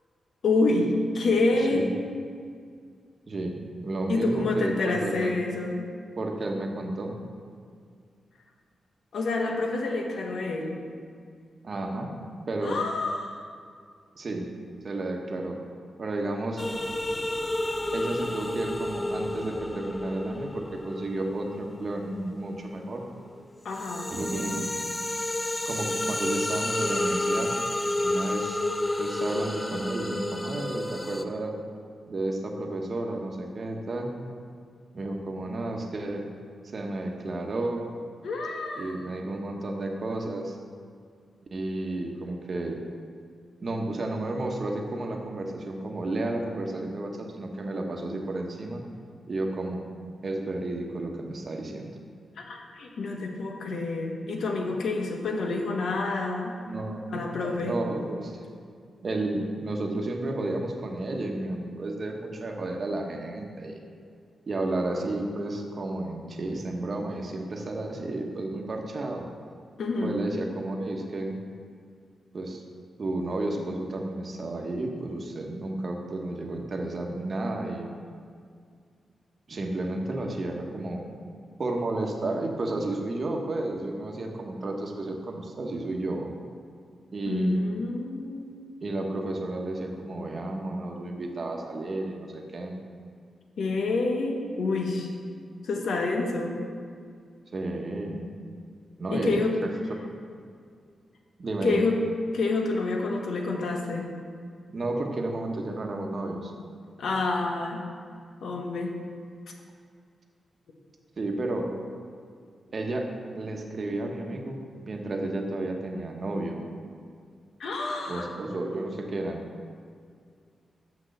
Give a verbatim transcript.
Uy, ¿qué? Sí, lo ¿Y tú mismo cómo te que enteraste cuando me, de eso? porque él me contó. O sea, la profe se le declaró a él. Ajá, pero sí, se le declaró. Pero digamos, ella se tuvo que ir como antes de que terminara el año porque consiguió otro empleo en- mucho mejor. Ajá. Y como que cuando ya estábamos en la universidad, una vez yo estaba hablando con él y me dijo, como, "Ay, ¿te acuerdas de esta profesora? No sé qué, tal". Me dijo, como no, es que se me declaró y me dijo un montón de cosas y como que, no, o sea, no me mostró así como la conversación, como lea la conversación de WhatsApp, sino que me la pasó así por encima y yo como, es verídico lo que me está diciendo. No te puedo creer. ¿Y tu amigo qué hizo? Pues no le dijo nada No, a la profe. no, pues el, nosotros siempre jodíamos con ella y mi amigo es de mucho de joder a la gente y, y hablar así, pues como en chiste, en broma y siempre estar así, pues muy parchado. Pues le Ujú. decía como, "Ey, es que pues tu novio esposo también estaba ahí, pues usted nunca pues nos llegó a interesar ni nada y simplemente lo hacía era como por molestar y pues así soy yo, pues yo no hacía como un trato especial con usted, así soy yo". Y, Mm. y la profesora le decía como veámonos, lo invitaba a salir y no sé qué. ¿Qué? Uy, eso está denso. Sí, no, ¿Y qué y dijo, pues yo- dime, qué dime. dijo, qué dijo tu novia cuando tú le contaste? No, porque en el momento ya no éramos novios. Ah, hombre. Sí, pero ella le escribía a mi amigo mientras ella todavía tenía novio o esposo, yo no sé qué era.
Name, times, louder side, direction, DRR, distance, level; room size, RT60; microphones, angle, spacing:
voice 1, 0.4-1.9 4.1-5.9 9.1-10.8 12.6-13.5 23.6-24.1 38.2-38.9 52.4-56.5 57.1-57.8 69.8-70.2 87.3-88.6 93.6-95.1 95.6-96.6 99.1-99.5 101.6-102.0 102.3-104.1 107.0-107.8 108.4-108.9 117.6-118.3, left 3 dB, 75° left, 1 dB, 1.3 m, -28 dB
voice 2, 3.3-5.3 6.2-7.2 11.6-12.1 12.5-12.8 14.1-14.5 14.8-15.6 16.0-16.6 17.9-23.1 24.1-24.6 25.6-27.6 28.0-28.6 29.0-31.5 32.1-34.2 34.9-36.3 36.6-37.9 38.8-40.6 41.5-42.8 43.6-48.8 49.3-49.8 50.2-51.9 56.6-57.2 57.6-58.4 59.0-63.8 64.5-69.3 70.0-71.4 72.3-72.6 73.0-77.9 79.5-81.0 81.6-86.3 87.1-87.6 88.8-92.8 97.5-98.3 99.0-100.0 101.4-101.8 104.7-106.5 111.2-111.7 112.7-113.1 113.3-116.6 118.0-119.4, right 2 dB, 45° right, 2 dB, 1.1 m, -32 dB
sound 1, 16.6-22.9 23.4-31.2, left 1 dB, 15° left, 0.5 m, -31 dB
7.1 x 6.3 x 6.7 m, 2.2 s
wide cardioid pair, 120°, 0 cm